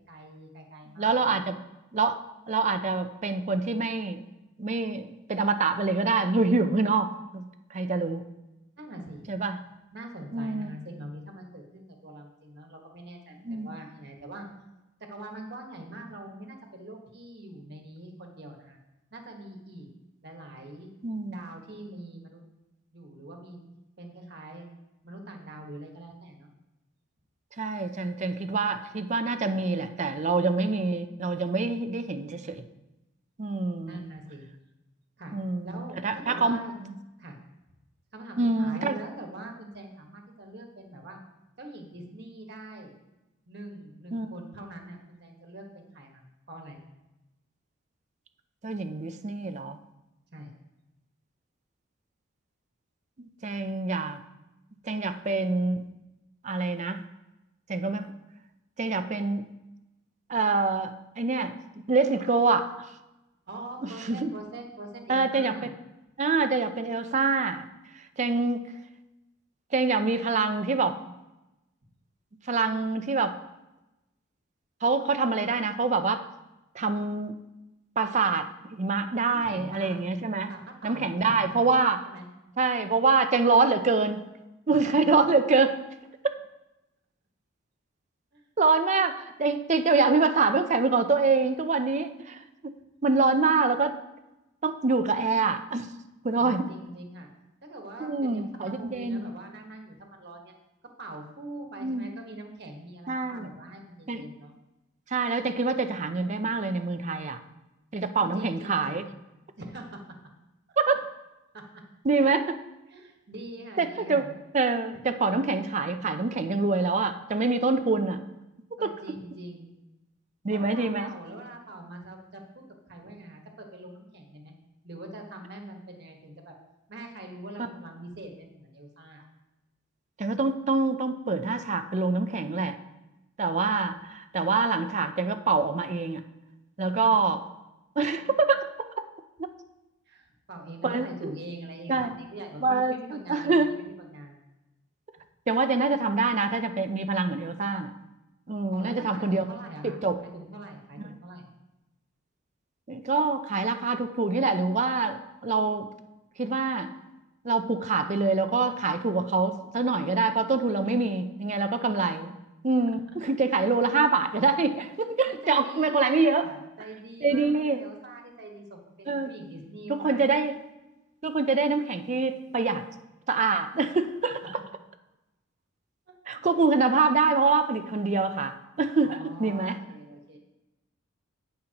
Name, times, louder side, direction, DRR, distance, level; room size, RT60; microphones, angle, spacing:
voice 1, 0.1-1.5 8.8-9.2 9.9-14.5 15.0-18.8 19.1-19.9 20.2-20.9 21.3-22.4 22.9-23.7 24.0-24.7 25.0-26.5 33.9-34.4 35.2-35.3 35.6-36.7 37.2-37.4 38.1-41.2 41.6-42.9 43.5-46.8 50.3-50.5 63.5-65.7 79.3-80.0 80.5-81.7 82.0-82.2 84.7-84.8 88.3-88.5 96.4-97.3 97.6-100.5 101.0-104.5 108.2-109.0 109.6-110.0 110.9-111.0 111.5-111.8 112.2-112.4 112.8-114.4 114.9-115.0 118.8-119.8 120.5-122.6 122.9-124.5 124.8-126.5 126.9-129.2 136.9-137.0 138.2-138.3 140.1-144.4 148.7-151.5 165.3-170.3 176.1-176.4 179.0-180.4, right 1 dB, 55° right, 2 dB, 1.4 m, -43 dB
voice 2, 1.0-1.6 1.9-2.2 2.5-4.2 4.6-7.4 7.7-8.2 9.3-9.6 10.3-10.7 13.4-13.8 21.0-21.4 27.6-32.6 33.4-34.1 35.3-35.8 36.0-36.9 38.4-39.0 44.1-44.3 48.6-49.8 53.2-54.2 54.9-55.9 56.4-57.0 57.7-58.0 58.8-59.4 60.3-62.9 64.1-64.3 65.1-65.5 66.2-67.6 68.2-68.6 69.7-71.1 72.5-73.3 74.8-76.2 76.8-77.4 78.0-80.5 80.8-82.0 82.6-84.2 84.7-85.7 88.6-92.7 93.0-93.9 94.6-95.9 96.2-96.6 98.0-99.3 101.8-102.1 103.1-103.5 104.1-104.2 105.1-107.4 107.9-109.0 110.8-111.0 112.0-112.4 113.8-114.2 114.5-118.2 120.4-121.1 130.2-132.8 133.4-136.2 136.8-137.4 138.0-138.6 139.4-139.5 140.8-141.3 141.9-142.1 142.6-143.7 145.5-147.9 148.5-149.4 149.8-150.2 151.1-151.2 152.9-155.9 156.4-156.9 157.4-162.3 162.6-166.5 167.2-167.8 169.1-169.3 169.9-170.5 171.2-172.8 173.3-174.6 176.3-179.8, right 4 dB, 35° right, 9 dB, 0.5 m, -25 dB
16.5 x 5.5 x 2.9 m, 0.99 s
head